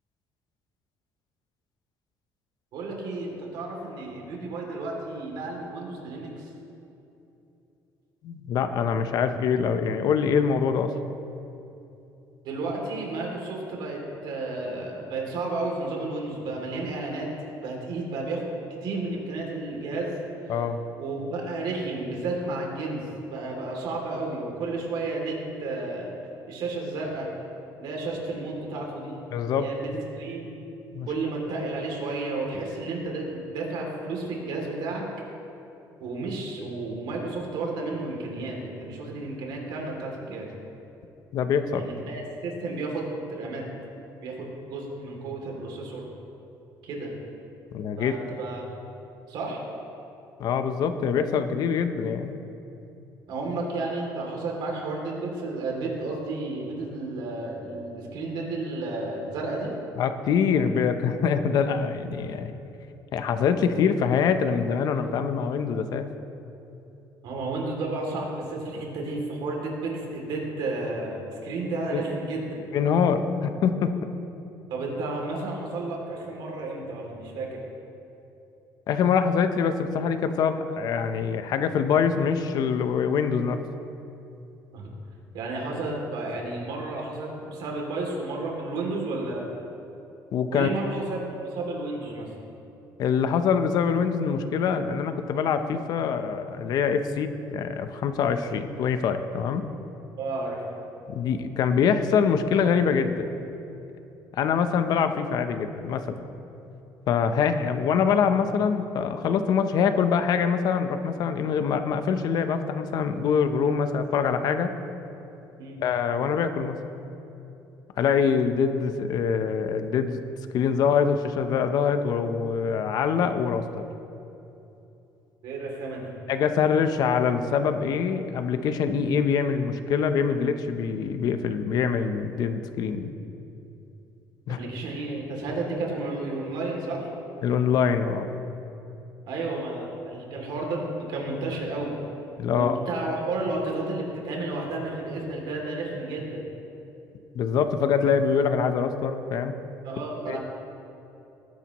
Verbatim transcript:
بقول لك ايه، انت تعرف ان بيودي باي دلوقتي نقل من ويندوز للينكس؟ لا انا مش عارف ايه ال- يعني قول لي ايه الموضوع ده اصلا. دلوقتي مايكروسوفت بقت آه، بقت صعبه قوي في نظام الويندوز، بقى مليان اعلانات، بقى تقيل، بقى بياخد كتير من امكانيات الجهاز، اه. وبقى رخم بالذات مع الجيمز، بقى بقى صعب قوي، وكل شويه نت آه، الشاشه الزرقاء اللي هي شاشه الموت بتاعته دي، اللي هي بالظبط. النت سكرين، مش كل ما تتقل عليه شويه وتحس ان انت دا- دافع فلوس في الجهاز بتاعك، ومش ومايكروسوفت واخده منه امكانيات، انت مش واخد الامكانيات الكامله بتاعت الجهاز، ده بيحصل. لان تلاقي السيستم بياخد رامات، بياخد جزء من قوه البروسيسور كده، ده جد. فبتبقى صح. اه بالظبط، ده بيحصل كتير جدا يعني. عمرك يعني انت حصلت معاك حوار ديد بيكسل ديد قصدي ديد ال- السكرين ديد الزرقاء دي؟ اه كتير ب- كمان ده انا يعني يعني هي حصلت لي كتير في حياتي، انا من زمان وانا بتعامل مع ويندوز اساسا. هو ويندوز ده بقى صعب بالذات في الحته دي، في حوار الديد بيكس الديد سكرين ده رخم جدا. بينهار. طب انت مثلا حصل لك اخر مره امتى ولا مش فاكر؟ اخر مره حصلت لي، بس بصراحه دي كانت سبب يعني حاجه في البايوس مش الويندوز نفسه. يعني حصلت ب- يعني مرة حصلت بسبب البايث ومرة من الويندوز، ولا قول لي وكانت مرة حصلت بسبب الويندوز مثلا. اللي حصل بسبب الويندوز المشكله ان انا كنت بلعب فيفا اللي هي اف سي خمسة وعشرين خمسة وعشرين تمام. اه عارف. دي كان بيحصل مشكله غريبه جدا. انا مثلا بلعب فيفا عادي جدا مثلا، فها وانا بلعب مثلا خلصت الماتش هاكل بقى حاجه مثلا، اروح مثلا إيه من غير ما ما اقفلش اللعبه، افتح مثلا جوجل كروم مثلا اتفرج على حاجه. مم. آه وانا باكل مثلا الاقي الديد آه الديد سكرين ظهرت والشاشه ظهرت وعلق وراستر. ايه الرخامة دي؟ اجي اسرش على السبب ايه، ابلكيشن اي ايه بيعمل المشكله، بيعمل جلitch بي بيقفل بيعمل ديد سكرين دي. ابلكيشن ايه انت ساعتها دي كانت أون- اونلاين صح؟ الاونلاين اه. ايوه، ما ال- الحوار ده كان منتشر قوي. لا وبتاع حوار الابديتات اللي بتتعمل لوحدها من غير اذنك، ده ده رخم جدا. بالظبط، فجاه تلاقي بيقول لك انا عايز راستر فاهم. اه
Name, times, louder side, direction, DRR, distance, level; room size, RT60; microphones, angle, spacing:
voice 1, 2.7-6.5 12.4-17.3 17.6-18.5 18.8-20.2 20.5-20.6 21.0-23.0 23.3-26.1 26.5-27.3 27.8-29.2 29.6-30.5 31.0-35.0 36.0-40.5 41.7-43.6 44.2-46.1 46.8-47.2 48.0-48.7 49.3-49.6 53.3-59.7 67.2-72.6 74.7-77.6 84.7-84.9 85.3-89.5 90.5-92.3 100.2-100.6 115.6-115.8 125.4-126.1 134.5-137.1 139.3-141.9 142.5-146.4 149.8-150.4, right 2 dB, 70° right, -1 dB, 2.8 m, -32 dB
voice 2, 8.2-10.9 20.5-20.8 29.3-29.7 30.9-31.1 41.3-41.8 47.7-48.1 50.4-52.3 60.0-62.5 63.1-66.1 71.9-72.0 72.7-74.1 78.9-83.6 90.3-90.7 93.0-99.7 101.1-103.3 104.3-106.0 107.1-114.7 115.8-116.8 118.0-120.2 120.5-123.8 126.3-133.1 134.5-134.6 137.4-138.4 142.4-142.8 147.3-149.5 150.3-150.4, left 6 dB, 60° left, 9 dB, 0.8 m, -24 dB
19.5 x 10.5 x 3.1 m, 2.9 s
cardioid pair, 155°, 8 cm